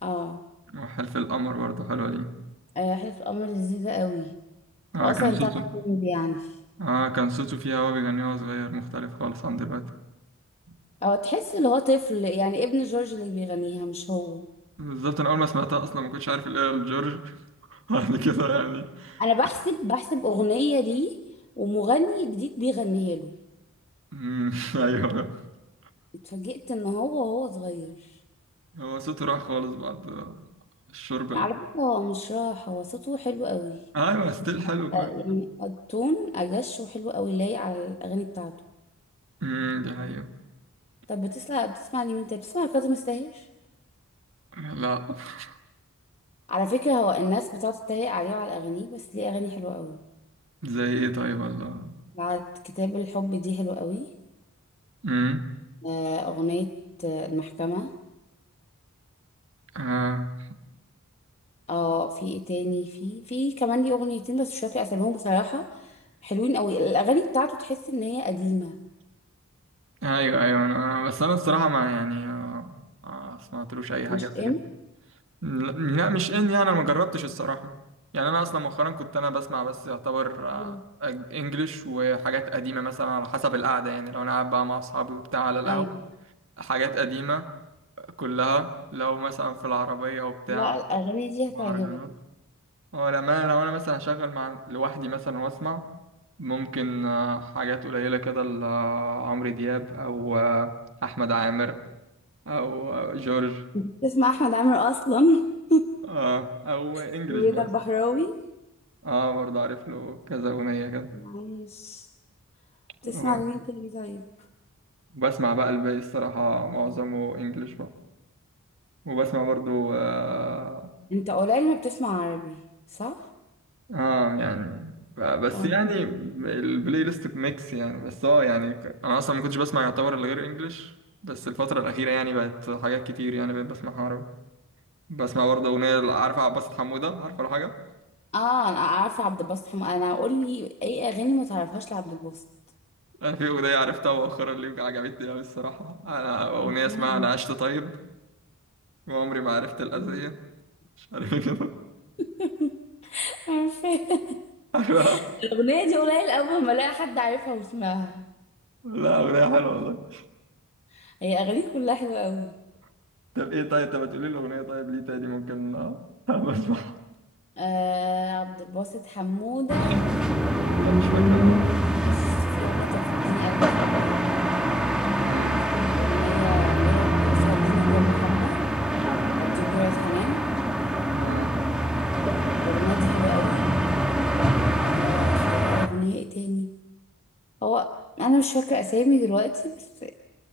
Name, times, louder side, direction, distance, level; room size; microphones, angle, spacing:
voice 1, 0.0-0.4 2.7-4.3 5.0-6.5 11.0-14.4 19.2-21.1 21.6-23.4 26.2-28.1 31.3-33.8 34.9-38.5 41.1-43.5 46.5-50.0 52.1-54.1 55.8-56.7 57.0-57.9 61.7-68.8 74.1-74.6 80.6-80.8 85.6-86.0 90.5-92.0 103.7-105.4 105.7-105.9 107.3-108.3 111.1-112.1 113.0-114.2 121.1-122.6 122.9-123.2 125.5-125.7 138.3-142.4 146.6-147.3 149.9-150.3 152.2-152.7 153.0-154.4 154.9-155.2 155.5-158.2 160.9-162.5 167.6-170.0 172.0-174.1 175.7-178.6 179.4-180.4 182.6-183.7 184.8-186.7 187.6-187.9 188.2-190.2, left 2 dB, 30° left, 1.1 m, -27 dB
voice 2, 0.7-2.3 4.9-5.7 6.8-9.9 14.8-17.3 17.7-19.2 24.1-25.3 28.7-30.4 30.9-31.5 33.9-35.2 39.4-40.3 44.5-45.5 50.6-52.0 55.0-55.5 59.7-60.3 70.0-74.6 75.4-77.7 78.1-80.7 81.0-85.9 86.6-87.5 88.0-90.7 91.5-92.1 92.9-95.9 96.4-100.7 101.0-101.8 102.4-103.6 106.1-107.7 109.0-111.1 113.0-113.4 115.1-117.9 119.0-121.0 123.9-130.9 131.2-134.3 135.1-137.8 143.2-148.0 149.1-150.3 151.1-151.7 154.7-155.3 158.8-160.2 163.3-166.0 166.3-166.9 169.8-171.6 175.2-175.7 181.1-181.6, right 3 dB, 60° right, 1.8 m, -27 dB
sound 1, 169.7-185.9, equal, 5° right, 1.5 m, -23 dB
29.0 x 20.5 x 8.5 m
head